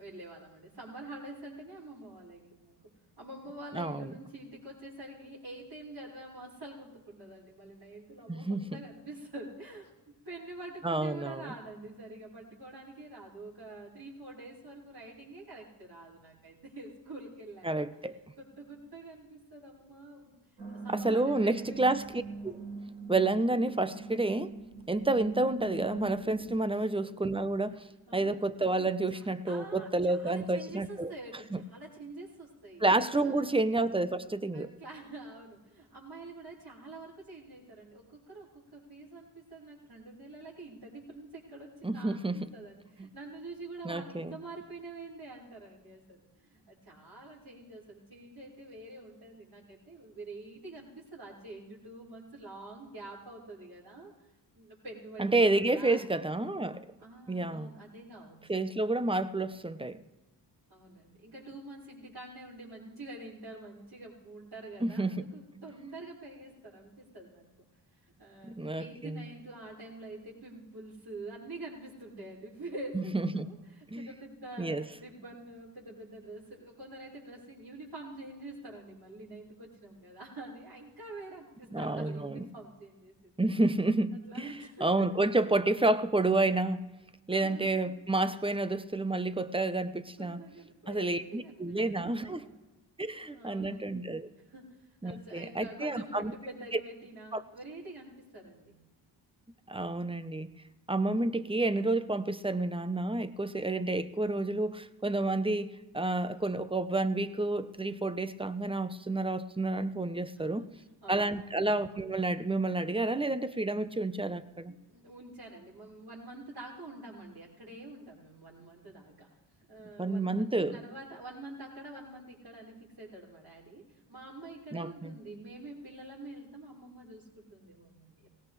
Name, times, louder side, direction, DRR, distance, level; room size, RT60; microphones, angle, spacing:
voice 1, 0.0-2.9 3.2-9.9 10.2-17.7 18.4-20.4 20.7-22.0 26.7-26.9 28.1-28.3 29.1-32.9 33.2-33.6 34.5-54.3 54.5-56.3 57.0-58.5 60.7-67.5 68.0-83.3 84.1-85.1 87.3-88.0 90.2-92.6 93.0-94.2 94.5-98.8 110.4-111.6 114.7-119.3 119.6-128.3, right 2 dB, 50° right, -9 dB, 5.8 m, -47 dB
voice 2, 3.7-4.1 8.3-8.6 10.8-11.5 17.6-18.2 20.9-22.6 23.1-24.5 24.9-27.9 28.1-31.1 31.5-31.6 32.8-34.7 41.8-42.5 43.0-43.1 43.8-44.4 55.2-56.9 57.3-57.7 58.5-60.0 64.8-65.3 68.4-69.3 72.9-73.5 73.9-74.1 74.6-74.8 81.7-82.4 83.4-84.5 84.8-86.9 87.3-90.4 90.9-92.5 93.0-94.3 95.0-96.3 97.3-97.4 99.7-100.5 100.9-110.7 111.1-114.7 120.0-120.8 124.7-125.1, right 2 dB, 10° right, 12 dB, 0.9 m, -30 dB
sound 1, 20.6-26.5, right 3 dB, 85° right, 6.8 m, -42 dB
18.5 x 17.0 x 3.4 m, 1.1 s
supercardioid pair, 45°, 48 cm